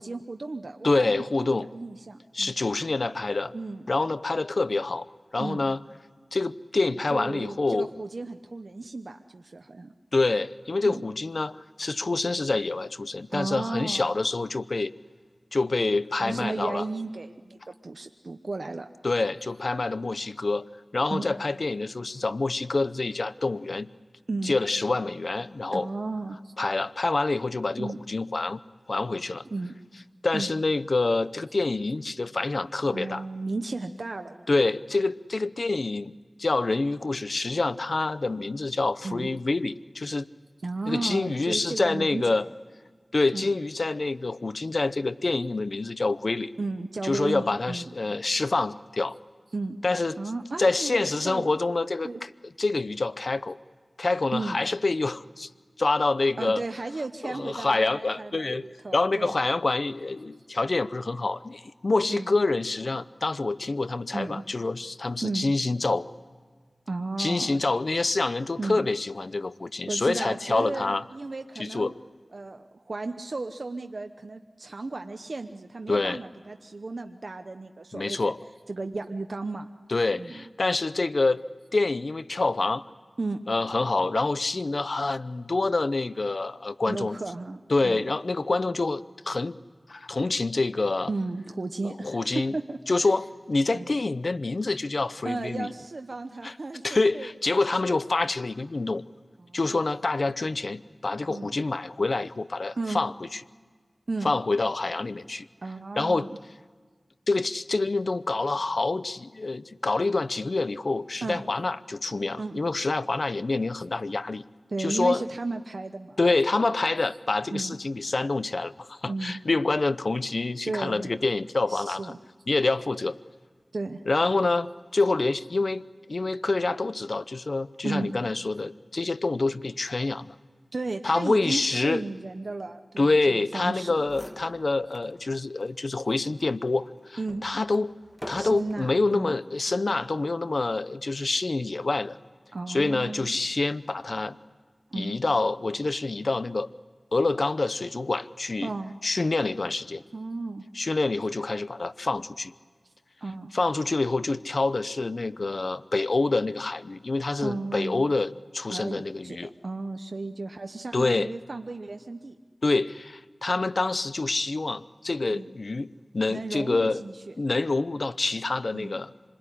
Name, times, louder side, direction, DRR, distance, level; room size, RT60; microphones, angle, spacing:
voice 1, 0.0-2.6 3.5-3.8 5.4-5.7 6.9-9.9 10.9-11.0 13.3-14.1 16.2-18.9 21.1-21.3 24.3-24.6 25.7-26.5 27.8-28.0 29.5-29.8 30.3-30.5 32.9-34.5 39.0-39.3 40.6-42.4 43.3-43.5 46.6-47.9 49.5-49.8 50.2-51.5 52.0-52.2 54.3-54.6 56.4-59.4 62.1-62.3 64.1-64.5 65.2-65.5 66.9-67.6 68.6-68.9 69.9-71.9 72.3-78.3 78.7-79.7 80.1-80.5 83.2-83.4 86.9-88.1 91.1-93.1 93.7-93.9 95.2-97.3 97.8-98.0 99.4-99.9 101.3-101.6 102.8-103.0 104.1-104.3 105.6-106.4 111.2-111.4 112.4-112.6 114.7-116.2 117.5-117.8 119.1-119.4 120.6-121.1 121.7-122.2 123.7-124.0 127.8-128.2 130.7-134.0 137.2-137.4 138.4-139.4 142.5-143.4 144.9-145.2 148.6-148.9 150.1-150.7 153.2-153.5 157.4-158.0 158.7-162.4 165.3-165.5 166.3-167.3 168.7-169.0, right 3 dB, 75° right, 6 dB, 0.9 m, -34 dB
voice 2, 0.8-1.7 2.3-3.5 3.9-5.1 5.3-5.8 6.3-7.9 10.1-14.9 15.5-16.8 19.0-20.6 20.9-23.9 24.4-25.9 26.6-28.6 28.9-29.4 30.2-33.2 34.5-40.3 40.9-42.4 43.1-46.5 47.0-49.2 49.8-50.2 50.6-53.6 54.0-55.5 55.8-56.6 57.2-58.6 58.9-66.1 67.2-71.0 71.6-72.0 75.9-76.2 77.9-78.4 79.9-81.4 81.7-82.9 83.5-87.2 87.7-89.6 89.9-91.1 91.8-92.6 92.9-95.7 96.4-96.5 96.8-99.0 99.5-103.4 104.2-105.5 106.0-106.3 107.3-114.4 114.8-115.2 116.2-122.1 122.5-123.2 124.1-130.3 131.0-132.0 133.0-137.9 138.3-142.2 142.7-144.4 144.9-146.7 147.1-148.7 149.0-150.0 150.7-152.5 153.5-159.5 160.9-161.3 162.6-167.0 167.4-169.1, left 3 dB, 70° left, 14 dB, 0.7 m, -27 dB
sound 1, 134.0-135.1 135.6-135.7 136.4-139.0 139.7-140.1, equal, 15° left, 2.3 m, -45 dB
26.5 x 21.0 x 10.0 m, 1.5 s
wide cardioid pair, 45°, 0 cm